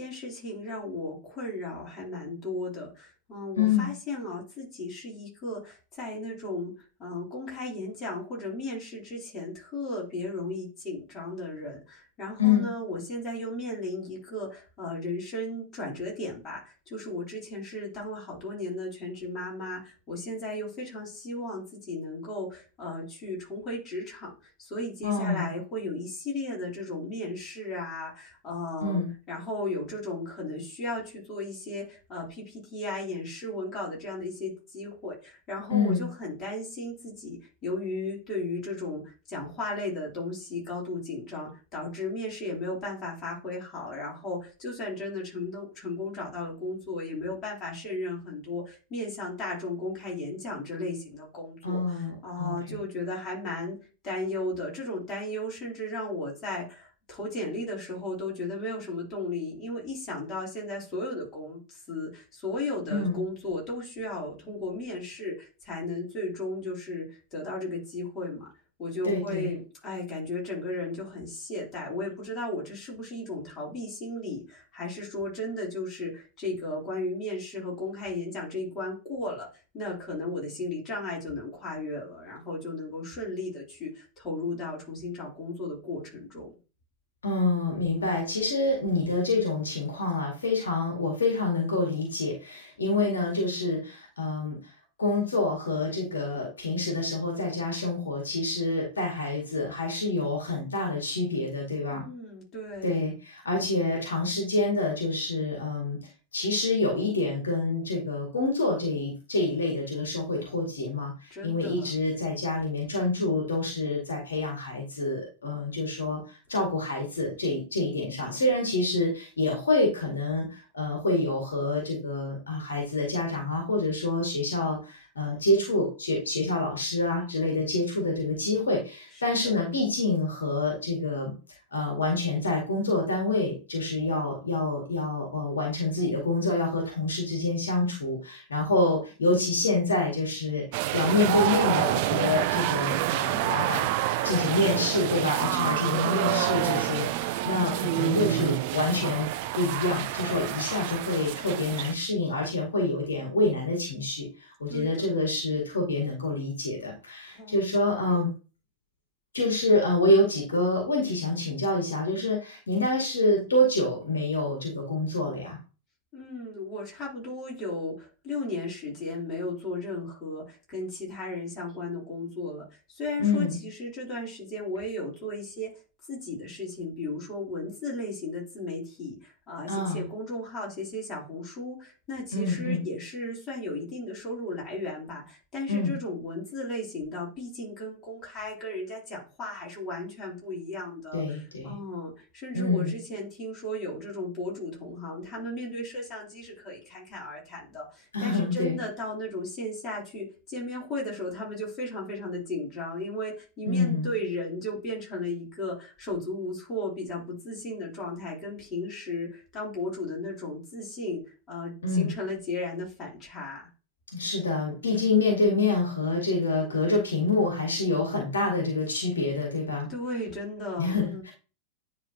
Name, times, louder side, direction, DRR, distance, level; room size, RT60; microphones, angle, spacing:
voice 1, 0.0-6.7 7.0-24.3 24.6-29.0 29.3-53.8 54.0-68.5 68.8-79.5 79.7-86.5 101.9-103.1 111.3-112.0 129.2-129.6 145.3-146.1 154.7-155.2 157.3-157.6 158.1-158.2 166.1-175.7 176.1-211.2 211.5-213.7 219.9-221.2, left 2 dB, 30° left, -4 dB, 3.6 m, -35 dB
voice 2, 3.6-3.9 12.4-12.7 25.0-25.5 28.8-29.1 35.7-36.0 51.6-52.8 62.9-63.2 69.0-69.5 87.2-94.6 95.0-102.0 102.8-106.0 106.3-131.3 131.7-140.6 140.9-143.9 144.2-149.3 149.6-158.3 159.3-165.6 173.2-173.6 179.7-180.1 182.3-182.9 185.7-186.0 191.1-191.8 192.5-192.9 198.1-198.8 203.7-204.1 211.8-212.1 214.1-219.9 220.8-221.3, left 2 dB, 70° left, 0 dB, 2.1 m, -27 dB
sound 1, 140.7-151.9, right 15 dB, 50° right, 0.4 m, -28 dB
10.0 x 3.8 x 2.9 m, 0.34 s
figure-of-eight pair, 90°, 0 cm